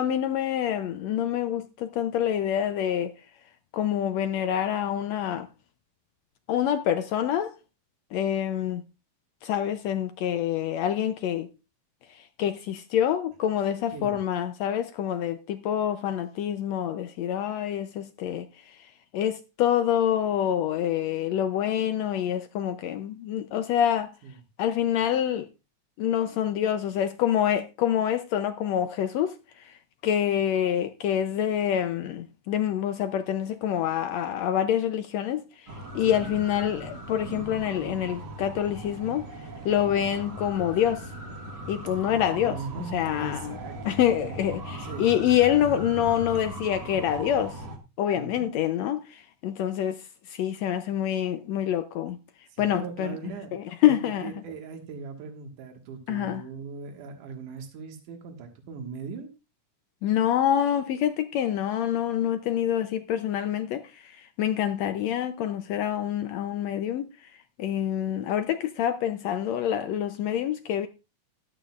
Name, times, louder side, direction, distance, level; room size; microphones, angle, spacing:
voice 1, 0.0-3.1 3.7-5.5 6.5-7.5 8.1-8.8 9.4-11.5 12.1-18.9 19.1-24.1 24.6-25.5 26.0-29.7 30.0-39.3 39.6-41.1 41.7-42.6 42.9-43.6 43.8-47.6 48.0-52.2 52.6-53.2 53.5-54.3 56.1-56.4 60.0-67.1 67.6-70.9, left 10 dB, 75° left, 1.6 m, -26 dB
sound 1, 35.7-47.8, right 1 dB, 40° right, 1.9 m, -39 dB
voice 2, 36.0-36.4 42.4-45.1 48.1-48.5 52.5-53.5 53.8-59.3, right 5 dB, 80° right, 3.0 m, -40 dB
13.5 x 11.5 x 2.4 m
omnidirectional pair, 3.6 m